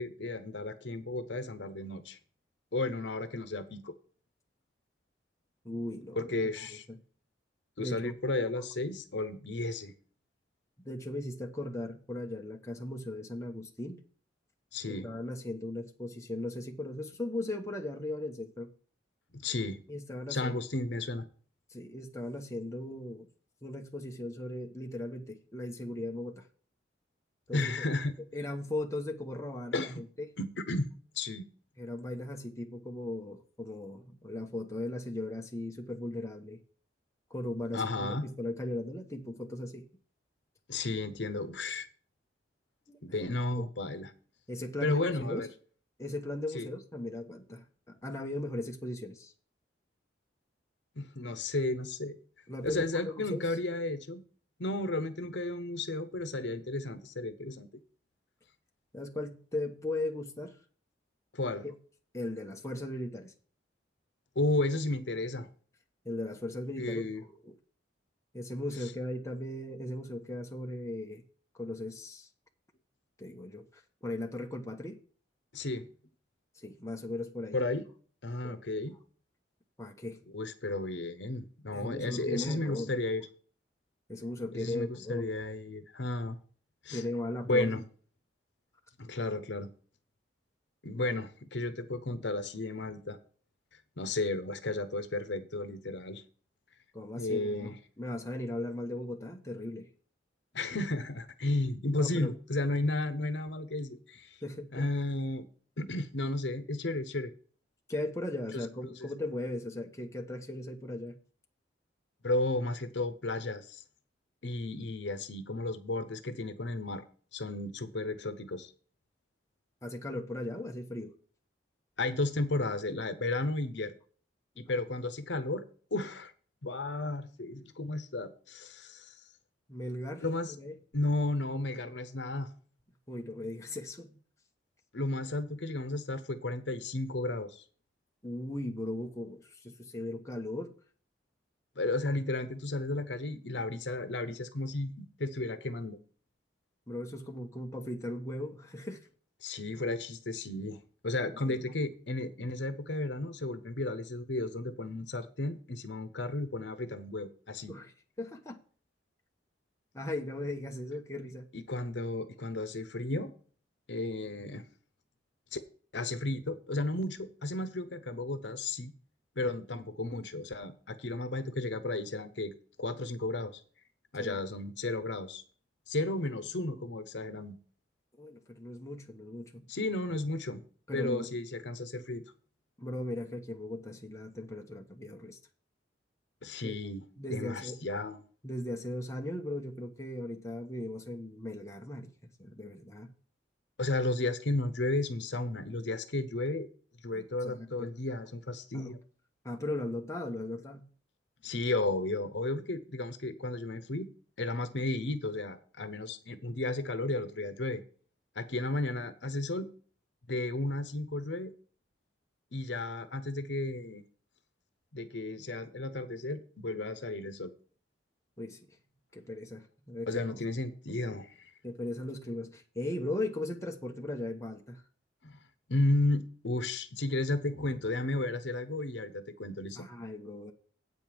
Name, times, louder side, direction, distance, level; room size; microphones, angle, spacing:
voice 1, 0.0-2.2 2.7-3.9 6.2-6.9 7.8-9.9 14.7-15.1 19.3-19.8 20.3-21.3 27.5-28.2 29.7-30.0 30.4-30.9 31.2-31.5 37.7-38.3 40.7-41.9 43.0-44.1 44.8-45.5 46.5-46.7 51.0-52.2 52.6-54.2 54.6-57.7 61.3-61.7 64.3-65.5 66.8-67.2 75.5-75.8 77.5-77.8 78.2-79.0 80.3-83.3 84.5-86.4 86.8-87.0 87.4-87.8 89.0-89.7 90.8-93.2 94.0-96.2 97.2-97.8 100.5-104.4 104.7-105.5 105.8-107.3 108.5-109.0 112.2-113.8 114.4-117.0 117.3-118.7 122.0-124.0 124.6-125.7 125.9-126.3 126.6-129.2 130.2-130.5 130.9-132.5 134.9-137.6 141.8-146.0 149.4-150.8 151.0-157.8 161.5-163.3 163.9-164.7 165.5-165.6 165.9-168.9 169.4-172.5 172.8-173.6 174.1-175.4 175.9-177.6 179.7-180.6 180.9-182.2 186.4-188.2 193.8-196.7 197.0-199.0 201.4-204.1 204.4-207.8 208.4-209.7 210.3-211.5 212.5-214.0 214.9-217.5 220.1-221.5 225.2-225.4 225.7-229.9, left 2 dB, 75° left, 0.9 m, -33 dB
voice 2, 5.6-6.3 6.9-7.0 7.8-8.1 10.8-14.0 14.9-18.7 19.9-20.6 21.7-23.3 23.6-26.5 27.5-27.8 28.3-30.3 31.8-36.6 37.3-39.9 42.9-43.0 43.5-43.6 44.5-45.5 46.0-49.3 52.5-53.4 58.9-60.6 61.6-61.7 62.1-63.3 66.0-67.5 68.3-71.2 71.6-72.3 73.2-75.0 76.6-77.6 78.4-78.6 79.8-80.2 81.7-82.9 84.1-85.3 86.9-87.8 96.9-99.9 102.0-102.3 104.4-104.8 107.9-111.2 119.8-121.1 129.7-130.8 133.1-134.2 138.2-140.7 146.9-149.1 151.5-151.6 157.7-158.6 159.9-161.5 174.2-174.4 178.2-179.6 180.9-181.3 182.8-185.4 186.6-186.7 187.2-187.8 188.4-193.1 197.1-197.9 198.7-198.9 199.4-200.9 218.4-218.8 219.1-220.4 221.6-224.8 229.8-230.5, left 1 dB, 15° left, 1.1 m, -38 dB
8.3 x 5.3 x 7.6 m
head